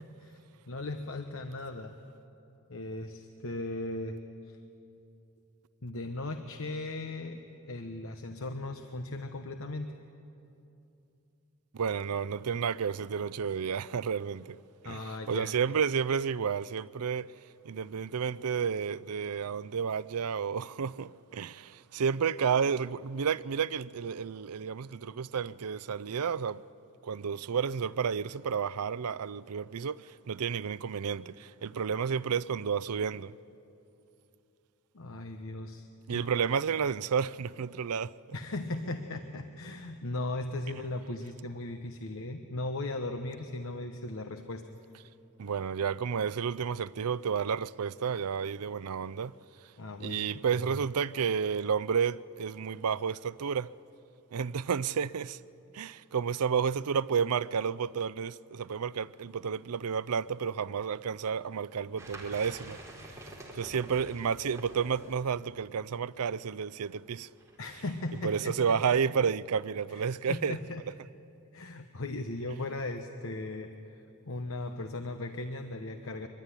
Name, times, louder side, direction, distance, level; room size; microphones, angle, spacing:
voice 1, 0.7-1.9 2.7-4.2 4.4-4.6 5.8-9.9 14.8-15.5 34.9-35.9 36.1-36.3 38.3-44.6 49.8-50.3 67.6-68.5 69.9-70.0 70.3-70.8 71.5-76.3, left 2 dB, 65° left, 1.1 m, -37 dB
voice 2, 11.7-14.6 14.8-17.3 17.6-26.6 27.0-33.4 36.1-38.1 45.4-49.3 50.0-53.7 54.3-55.4 55.7-62.8 63.1-63.2 63.6-67.3 68.2-70.6, right 6 dB, 85° right, 0.5 m, -31 dB
sound 1, 62.0-65.4 65.8-65.9 66.2-66.4 66.8-66.9 67.3-68.4, right 1 dB, 15° right, 4.3 m, -48 dB
24.0 x 23.0 x 9.9 m
head